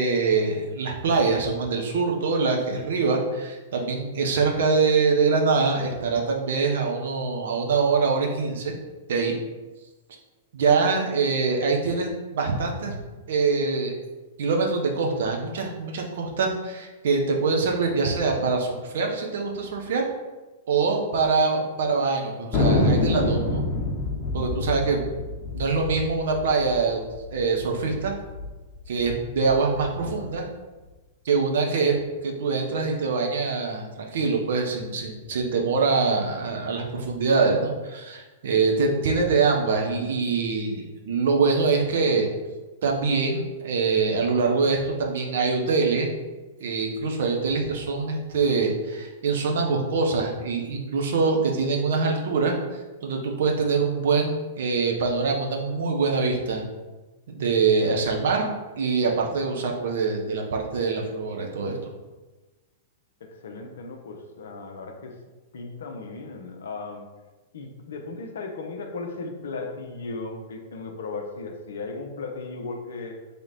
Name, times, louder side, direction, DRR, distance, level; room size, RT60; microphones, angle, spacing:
voice 1, 0.0-8.7 9.1-9.4 10.5-12.9 13.3-13.9 14.4-20.1 20.7-23.6 24.3-25.2 25.5-27.1 27.3-28.2 28.9-30.5 31.2-31.9 32.2-42.3 42.8-46.1 46.6-56.6 57.3-61.8, right 4 dB, 55° right, 1 dB, 0.7 m, -24 dB
Thunder, 22.5-27.4 27.6-27.7 27.9-28.5 29.0-30.1, left 2 dB, 30° left, 1.1 m, -26 dB
voice 2, 63.2-65.2 65.5-67.1 67.5-73.2, left 3 dB, 60° left, 4 dB, 0.6 m, -36 dB
3.3 x 3.0 x 4.1 m, 1.2 s
figure-of-eight pair, 100°, 0 cm